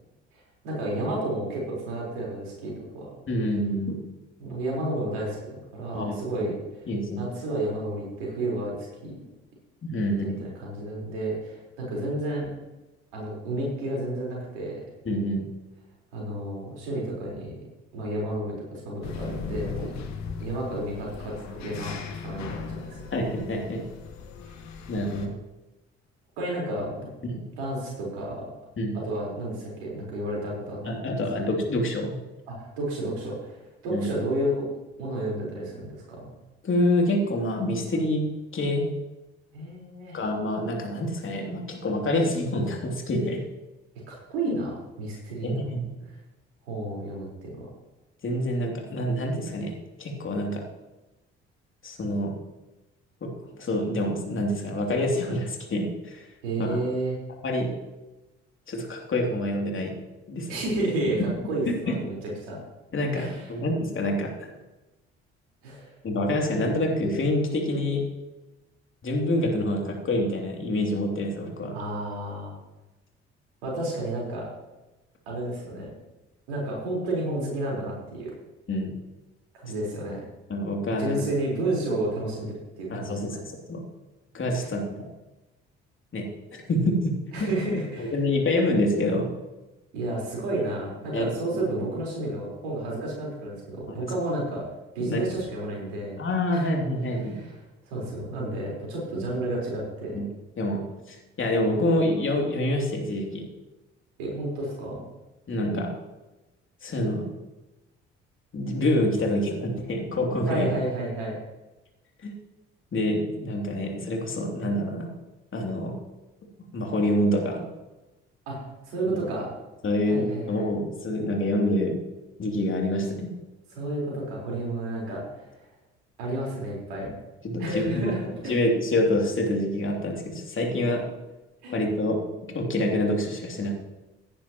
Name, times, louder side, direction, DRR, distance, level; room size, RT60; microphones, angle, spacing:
voice 1, 0.3-3.1 4.4-6.9 7.2-9.2 10.2-12.5 13.1-14.8 16.1-17.6 17.9-20.1 20.4-23.0 26.4-27.1 27.6-28.5 28.9-30.8 32.5-34.7 35.0-36.3 39.5-40.2 44.1-45.6 46.7-47.7 56.4-57.2 60.5-62.6 63.1-63.5 65.6-65.9 66.5-66.6 71.7-72.6 73.6-74.5 75.3-75.9 76.5-78.3 79.5-80.2 81.0-83.2 84.6-84.7 87.3-88.1 89.9-94.7 94.9-96.2 96.5-96.7 97.2-97.5 97.9-100.2 104.2-105.0 110.5-111.3 118.5-119.5 120.1-120.6 123.7-125.5 126.2-127.1 127.6-128.6 131.6-131.7, right 1 dB, 75° right, -3 dB, 4.5 m, -31 dB
voice 2, 3.3-4.0 5.9-6.5 6.9-7.2 9.8-10.4 15.0-15.4 23.1-23.8 24.9-25.3 27.2-27.4 28.8-29.0 30.8-32.1 33.9-34.1 36.6-38.3 38.5-38.9 40.1-43.4 45.4-45.9 48.2-49.7 50.0-50.7 51.8-52.3 53.2-53.3 53.6-56.3 56.6-56.8 57.4-57.7 58.7-60.0 60.3-60.6 61.9-62.0 62.9-64.5 66.0-68.0 69.0-71.7 78.7-78.9 80.5-81.2 82.9-83.4 83.7-83.8 84.3-85.1 86.1-86.3 86.7-87.1 87.4-87.5 88.0-89.3 91.1-91.6 94.0-94.1 95.0-95.2 96.2-97.4 100.1-100.2 100.6-100.8 101.1-103.4 105.5-105.9 106.8-107.3 108.5-110.7 112.2-112.3 112.9-115.1 115.5-115.9 116.7-117.7 119.1-119.2 119.8-122.0 122.4-123.3 127.4-128.1 128.5-131.0 131.7-132.2 132.5-133.7, left 1 dB, 35° left, 0 dB, 3.0 m, -26 dB
sound 1, 19.0-25.3, left 5 dB, 55° left, 1.6 m, -38 dB
17.0 x 10.5 x 3.0 m, 1.1 s
figure-of-eight pair, 50°, 33 cm